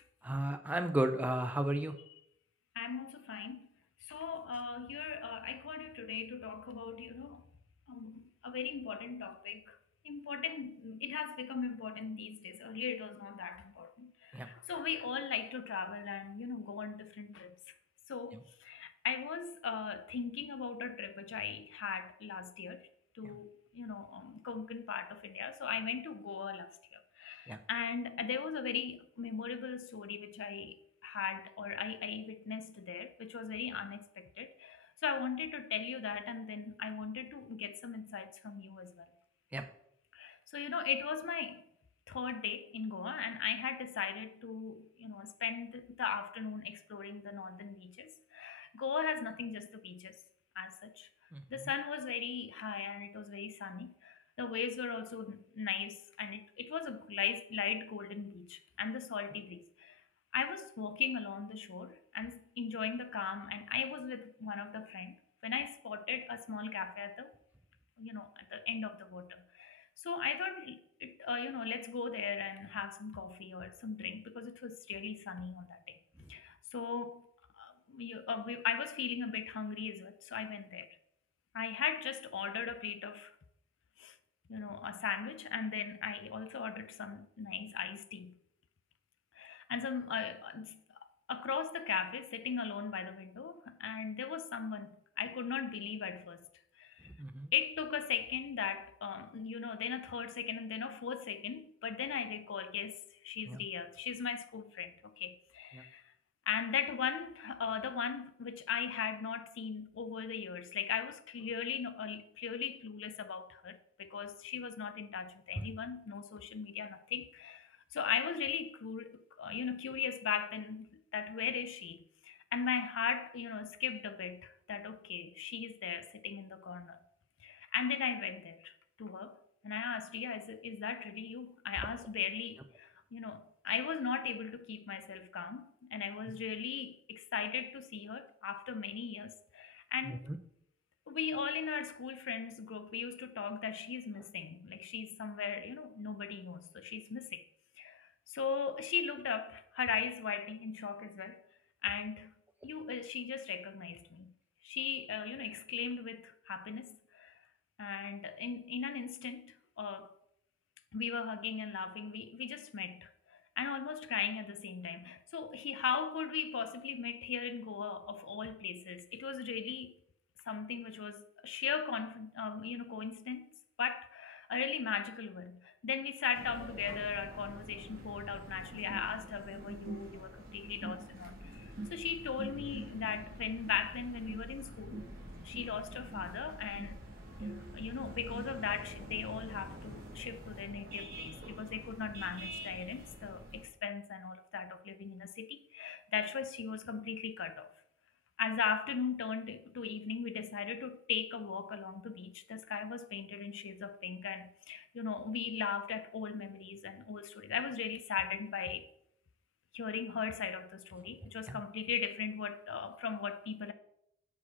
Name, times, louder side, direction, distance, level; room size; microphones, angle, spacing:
voice 1, 0.2-1.9 14.3-14.5 27.5-27.6 39.5-39.6 51.3-51.4 97.2-97.5 103.5-103.6 105.7-105.8 140.1-140.4 211.5-211.6, right 1 dB, 10° right, 0.4 m, -34 dB
voice 2, 2.8-3.7 4.1-7.5 7.9-9.8 10.0-17.5 18.1-22.9 23.1-30.8 31.0-39.1 40.1-41.6 42.1-50.2 50.6-51.1 51.5-60.0 60.3-65.2 65.4-67.3 68.0-76.0 76.3-77.3 77.6-80.9 81.5-83.3 84.0-84.2 84.5-88.3 89.4-96.5 96.8-97.1 97.5-106.0 106.5-122.0 122.2-127.0 127.4-128.7 129.0-129.4 129.6-140.3 141.1-147.4 147.8-151.4 151.8-152.3 152.6-154.3 154.6-157.3 157.8-160.1 160.9-169.9 170.5-173.5 173.8-185.1 185.4-187.0 187.4-197.7 198.4-208.9 209.7-213.7, left 7 dB, 85° left, 0.4 m, -38 dB
sound 1, 176.3-193.6, right 1 dB, 50° right, 1.5 m, -46 dB
4.8 x 4.2 x 5.6 m
head